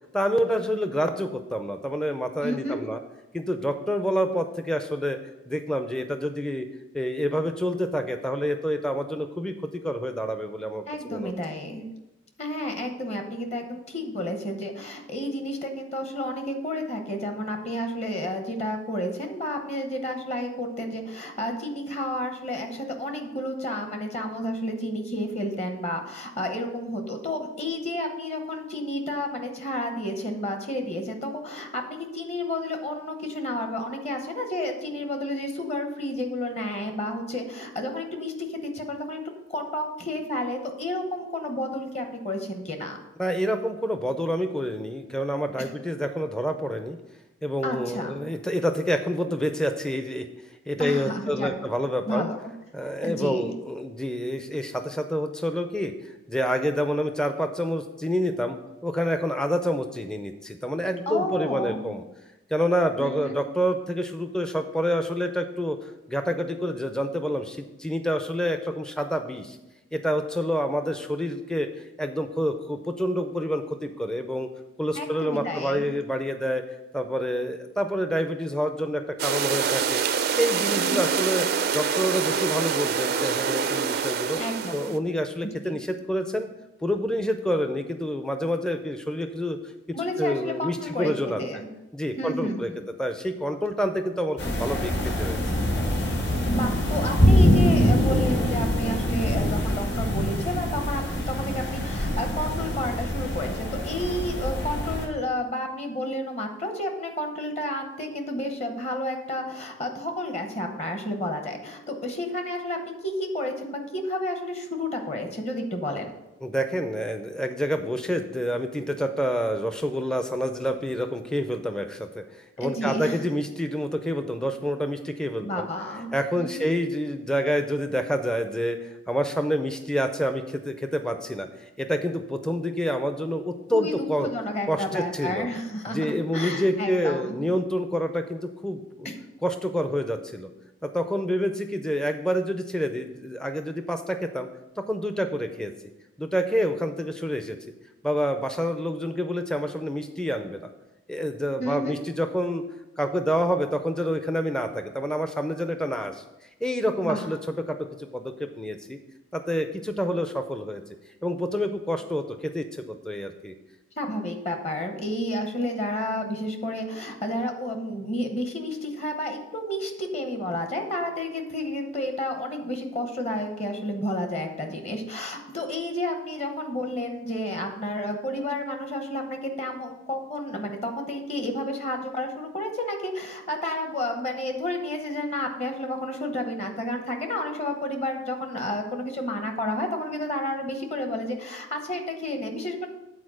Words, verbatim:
তা আমি ওটা আসলে গ্রাহ্য করতাম না। তার মানে মাথায় হুম, হুম। নিতাম না। কিন্তু ডক্টর বলার পর থেকে আসলে দেখলাম যে এটা যদি এ এভাবে চলতে থাকে তাহলে এ তো এটা আমার জন্য খুবই ক্ষতিকর হয়ে দাঁড়াবে বলে আমার কাছে মনে একদমই হচ্ছে। তাই। হ্যাঁ, একদমই। আপনি কিন্তু একদম ঠিক বলেছেন যে, এই জিনিসটা কিন্তু আসলে অনেকে করে থাকে। যেমন আপনি আসলে আ যেটা করেছেন বা আপনি যেটা আসলে আগে করতেন যে, আ চিনি খাওয়া আসলে একসাথে অনেকগুলো চা মানে চামচ আসলে চিনি খেয়ে ফেলতেন বা আ এরকম হতো। তো এই যে আপনি যখন চিনিটা মানে ছাড়া দিয়েছেন বা ছেড়ে দিয়েছেন, তখন আপনি কি চিনির বদলে অন্য কিছু নেওয়ার বা অনেকে আছে না যে চিনির বদলে যে সুগার ফ্রি যেগুলো নেয় বা হচ্ছে আ যখন একটু মিষ্টি খেতে ইচ্ছা করে তখন একটু ক টক খেয়ে ফেলে। তো এরকম কোনো বদল কি আপনি করেছেন কিনা? না, এরকম কোনো বদল আমি করিনি। কেননা আমার ডায়াবেটিস এখনো ধরা পড়েনি এবং আচ্ছা। এটা এটা থেকে এখন পর্যন্ত বেঁচে আছি। এই যে এটাই হচ্ছে হলো যাক একটা ভালো ব্যাপার। ভালো। আ জি। এবং জি, এর এর সাথে, সাথে হচ্ছে হলো কি যে আগে যেমন আমি চার পাঁচ চামচ চিনি নিতাম, ওখানে এখন আধা চামচ চিনি নিচ্ছি। তার মানে একদম পরিমাণে ও! কম। কেননা ডগ হুম, হুম। ডক্টর থেকে শুরু করে সব পরে আসলে এটা একটু ঘাটাঘাটি করে জা জানতে পারলাম সি চিনিটা আসলে একরকম সাদা বিষ। এটা হচ্ছে হলো আমাদের শরীরকে একদম খ খ প্রচণ্ড পরিমাণ ক্ষতি করে এবং কোলেস্টেরলের একদমই মাত্রা তাই। বাড়িয়ে বাড়িয়ে দেয়। তারপরে, তারপরে ডায়াবেটিস হওয়ার জন্য একটা কারণ হয়ে থাকে। এই জিনিসগুলো আসলে ডক্টররা বেশি ভালো বলবেন যে হ্যাঁ, এই বিষয়গুলো। তো একদম। উনি আসলে খেতে জি। নিষেধ করেছেন। পুরোপুরি নিষেধ করেননি। কিন্তু মাঝে, মাঝে আরকি শরীরে কিছু, কিছু বলেছে অ আসলে কন্ট্রোল মিষ্টির করে প্রয়োজন খেতে। আছে। জি, হুম, কন্ট্রোল হুম। করে খেতে। তাই সেই কন্ট্রোলটা আনতে কিন্তু আমার খুব ভালো দিক পেতে হয়েছে। বাহ! তো আপনি এই যে আ বললেন যে আপনি আসলে আ যখন ডক্টর বলেছে বা তখন আপ তখন থেকে আপনি আ কন্ট্রোল করাটা শুরু করেছেন। তো এই অ কন্ট্রোল আ বা আপনি বললেনও মাত্র যে আপনি কন্ট্রোলটা আনতে কিন্তু বেশ ভালো একটা আ ধকল গেছে আপনার আসলে বলা যায়। তো সেখানে আসলে আপনি কি, কি করেছেন বা কিভাবে আসলে শুরুটা করেছেন যদি একটু বলেন? দেখেন, অ্যা এক জায়গায় বসে তে আমি তিন টা চার টা রসগোল্লা, ছানার জিলাপি এরকম খেয়ে ফেলতাম একসাথে। এমনকি জি। আধা কেজি মিষ্টির মতো খেয়ে ফেলতাম। দশ পনেরো টা মিষ্টি খেয়ে ফেলতাম। বাবা! এখন হুম, হুম। সেই যে জায়গায় যদি দেখা যায় যে আমার সামনে মিষ্টি আছে আমি খেতে খেতে পাচ্ছি না। এটা কিন্তু প্রথম দিকে আমার জন্য খুবই অত্যন্ত ক দুঃখজনক একটা কষ্টের ছিল। ব্যাপার। যে এবং নিজেকে একদম। নিয়ন্ত্রণ করাটা কিন্তু খুব কষ্টকর হয়ে যাচ্ছিল। তা তখন ভেবেছি কি যে একবারে যদি ছেড়ে দেই, আগে যদি পাঁচ টা খেতাম তখন দুই টা করে খেয়েছি। দুই টা খেয়ে ওখান থেকে সরে এসেছি। বাবা বাসার লোকজনকে বলেছি আমার সামনে মিষ্টিই আনবে না। এ যা বা হুম, হুম। মিষ্টি যখন কাউকে দেওয়া হবে তখন যেন ওইখানে আমি না থাকি। তার মানে আমার সামনে যেন এটা না আসে। এইরকম বাহ! আসলে ছোটখাটো কিছু পদক্ষেপ নিয়েছি। তাতে কিছুটা হলেও সফল হয়েছি। এবং প্রথম এ খুব কষ্ট হতো, খেতে ইচ্ছে করত এই আরকি। স্বাভাবিক ব্যাপার। এই আসলে যারা বিশেষ করে আ যারা ওম মি বেশি মিষ্টি খায় বা একটু মিষ্টি প্রেমী বলা যায়, তাদেরকে থেকে কিন্তু এটা অনেক বেশি কষ্টদায়কই আসলে বলা যায় একটা জিনিস। তো এই যে আপনি যখন বললেন যে আপনার আ পরিবারের মানুষ আসলে আপনাকে তেমন কখন মানে তখন থেকে কি এভাবে সাহায্য করা শুরু করেছে? নাকি আ তারা ব মানে ধরে নিয়েছে যে না আপনি আসলে কখনো শুধরাবেন না। তার কারণ থাকে না অনেক সময় পরিবার যখন আ কোনো কিছু মানা করা হয় তখন কিন্তু তারা আরো বেশি করে বলে যে, "আচ্ছা এটা খেয়ে নে।" বিশেষ করে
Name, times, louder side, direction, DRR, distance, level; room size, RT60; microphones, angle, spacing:
voice 1, 0.1-3.0 3.3-5.2 5.5-6.7 6.9-9.5 9.8-11.3 43.2-47.0 47.4-50.3 50.7-52.3 52.7-62.0 62.5-69.6 69.9-71.7 72.0-74.5 74.8-76.6 76.9-80.0 80.3-81.4 81.7-84.4 84.7-86.5 86.8-89.6 90.2-91.4 91.9-92.7 93.0-95.4 116.4-125.7 126.1-134.3 134.7-135.5 135.9-139.1 139.4-140.5 140.8-144.5 144.8-145.7 146.2-147.6 148.0-150.7 151.1-152.6 153.0-156.2 156.6-159.0 159.3-160.8 161.2-163.5, equal, 5° left, 7 dB, 0.5 m, -28 dB
voice 2, 2.4-2.8 10.9-11.9 12.4-39.2 39.5-43.0 47.6-48.2 50.8-51.6 52.0-52.5 53.0-53.5 61.1-61.8 63.0-63.4 74.9-75.9 80.7-81.1 84.4-84.9 85.6-85.8 89.9-91.1 91.4-91.7 92.2-92.8 96.5-116.1 122.6-123.2 125.4-126.7 133.7-137.4 139.0-139.1 151.6-152.0 157.0-157.3 164.0-192.9, left 1 dB, 35° left, 5 dB, 0.9 m, -31 dB
sound 1, 79.2-85.0, right 6 dB, 55° right, 0.4 m, -26 dB
Storm coming l, 94.4-105.1, equal, 60° left, 1.5 m, -24 dB
8.6 x 4.3 x 6.2 m, 0.98 s
head